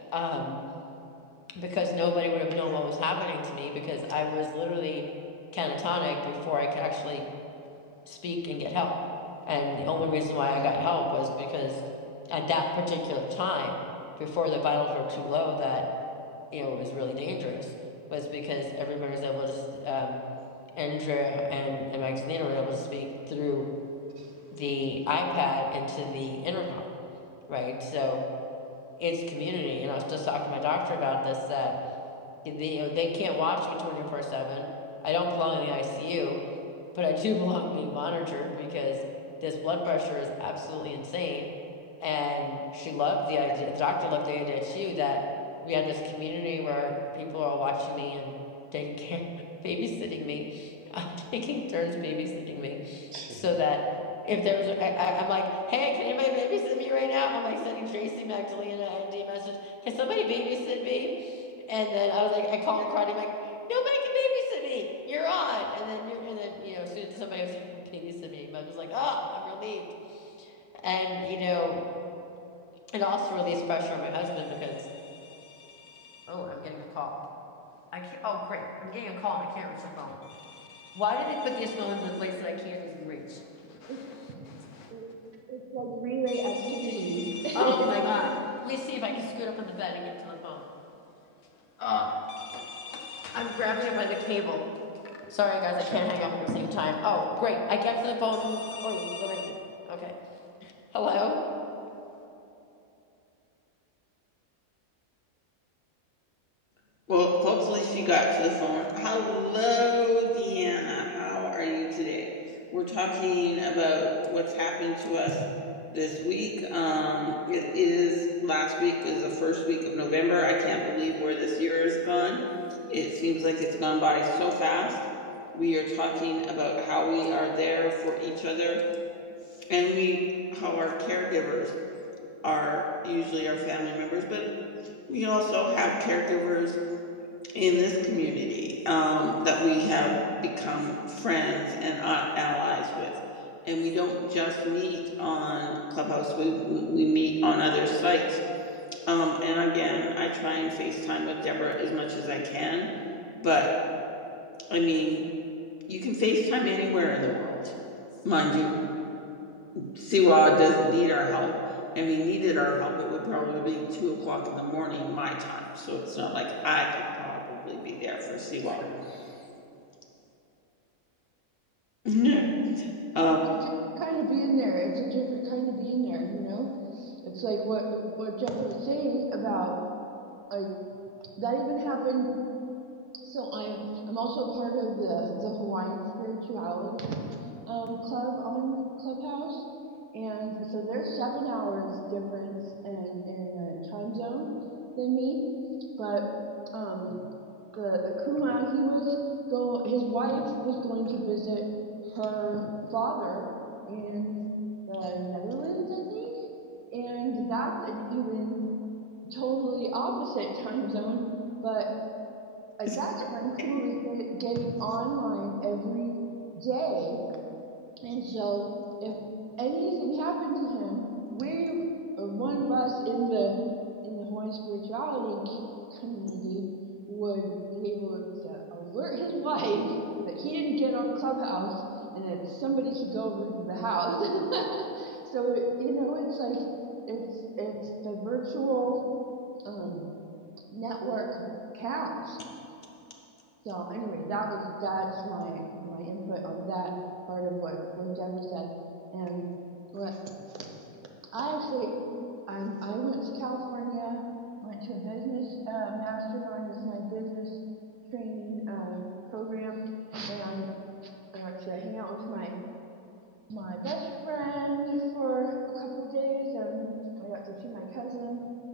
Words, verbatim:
um, because nobody would have known what was happening to me, because I was literally catatonic before I could actually speak and get help. And the only reason why I got help was because at that particular time, before the vitals were too low, that, you know, it was really dangerous, was because everybody was able to, um, Andrea and, and Magdalena were able to speak through the iPad into the intercom, right? So it's community, and I was just talking to my doctor about this, that they, you know, they can't watch me twenty-four seven. I don't belong in the I C U, but I do belong being monitored, because this blood pressure is absolutely insane. And she loved the idea, the doctor loved the idea too, that we had this community where people are watching me and taking care, babysitting me, taking turns babysitting me, so that if there's, a, I, I'm like, hey, can anybody babysit me right now? I'm like sending Tracy, Magdalena, and D message, can somebody babysit me? And then I was like, I called Cardi, I'm like, nobody can babysit me, you're on. And then, you're, and then you know, as soon as somebody else can babysit me, I was like, oh, I'm relieved. And, you know, it also released pressure on my husband, because, oh, I'm getting a call. I can't, oh, great, I'm getting a call and I can't reach the phone. Why did they put these phones in a place that I can't even reach? It's like relay activity. Oh my God. Let me see if I can scoot up on the bed and get to the phone. Uh, I'm grabbing it by the cable. Sorry guys, I can't hang up at the same time. Oh, great, I get to the phone. Oh, okay. Hello? Well, hopefully she got to the phone. Hello, Deanna. How are you today? We're talking about what's happened to us this week. Um, it is, last week was the first week of November. I can't believe where this year has gone. It seems like it's gone by so fast. We are talking about how we are there for each other, and we, how our caregivers are usually our family members, but we also have caregivers in this community um, that we have become friends and allies with. And we don't just meet on Clubhouse, we, we meet on other sites. Um, and again, I try and FaceTime with Deborah as much as I can, but I mean, you can FaceTime anywhere in the world, mind you. Siwa doesn't need our help. If he needed our help, it would probably be two o'clock in the morning my time. So it's not like I could probably be there for Siwa. um, kind of being there. It's a different kind of being there, you know? It's like what what Jeff was saying about, like, that even happened. So I'm I'm also part of the, the Hawaiian Spirituality um, Club on Clubhouse. And so there's seven hours difference in, in the time zone than me, but um, the, the Kuma, he was go, his wife was going to visit her father in the Netherlands, I think, and that's an even totally opposite time zone, but at that time, Kuma was getting online every day, and so if anything happened to him, we, or one of us in the in the Hawaiian Spirituality community, would be able to alert his wife that he didn't get on Clubhouse and that somebody should go over to the house. So you know, it's like it's it's the virtual um, network counts. So anyway, that was that's my my input on that part of what what Debbie said. And what I actually, I, I went to California, went to a business uh, mastermind with my business training uh, program, and I got to hang out with my my best friend for a couple of days, and I got to see my cousin.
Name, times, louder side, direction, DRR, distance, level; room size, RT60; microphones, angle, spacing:
voice 1, 0.1-0.6 1.5-5.0 5.5-7.2 8.1-9.0 9.5-11.8 12.3-13.8 14.2-15.9 16.5-17.7 18.1-20.2 20.7-23.6 24.5-26.9 27.5-28.2 29.0-31.8 32.4-34.7 35.0-36.4 36.9-39.0 39.4-41.5 42.0-45.2 45.6-48.3 48.7-49.2 49.6-53.1 53.4-53.8 54.2-70.5 70.8-71.9 72.9-77.1 77.9-83.4 83.7-84.9 86.3-90.6 91.8-94.7 95.3-96.5 96.7-99.6 99.9-100.1 100.6-101.4, left 4 dB, 85° left, 4 dB, 1.4 m, -30 dB
voice 2, 24.2-24.6 53.1-53.5 93.3-93.5 95.8-96.1 96.5-96.6 168.6-169.2, right 3 dB, 50° right, 2 dB, 1.0 m, -40 dB
voice 3, 85.5-87.9 88.2-88.3 89.1-89.2 173.2-179.8 180.5-180.7 181.2-182.3 183.2-187.2 187.7-189.6 190.1-192.6 192.8-194.5 195.0-195.4 196.0-196.3 196.7-197.2 197.7-199.2 199.5-201.7 202.0-203.6 203.9-204.4 204.9-206.5 206.9-208.6 209.3-211.3 211.6-211.9 212.8-216.2 216.5-217.2 218.0-218.7 219.0-219.2 219.6-221.0 221.3-221.8 222.2-223.6 224.0-225.6 225.9-226.6 227.1-230.0 230.2-231.8 232.1-236.7 237.1-239.0 239.6-240.0 240.7-241.5 241.7-242.4 243.6-246.9 247.3-248.7 249.1-249.5 249.9-250.2 250.5-250.7 251.3-252.0 252.5-254.3 254.6-257.6 258.1-259.0 259.3-260.7 261.0-262.6 263.5-266.9 267.2-268.4, right 2 dB, 85° right, 2 dB, 1.5 m, -31 dB
voice 4, 107.1-112.3 112.7-115.3 115.9-122.4 122.9-125.0 125.5-128.8 129.7-130.2 130.5-131.7 132.4-134.5 135.1-136.8 137.5-143.1 143.6-148.4 149.1-152.9 153.4-153.7 154.7-155.2 155.9-157.7 158.2-158.8 159.8-161.5 162.0-168.8 172.0-172.5 172.8-172.9 173.1-173.4 212.9-213.0, left 2 dB, 50° left, 1 dB, 0.8 m, -27 dB
11.0 x 3.9 x 7.1 m, 2.9 s
omnidirectional pair, 1.6 m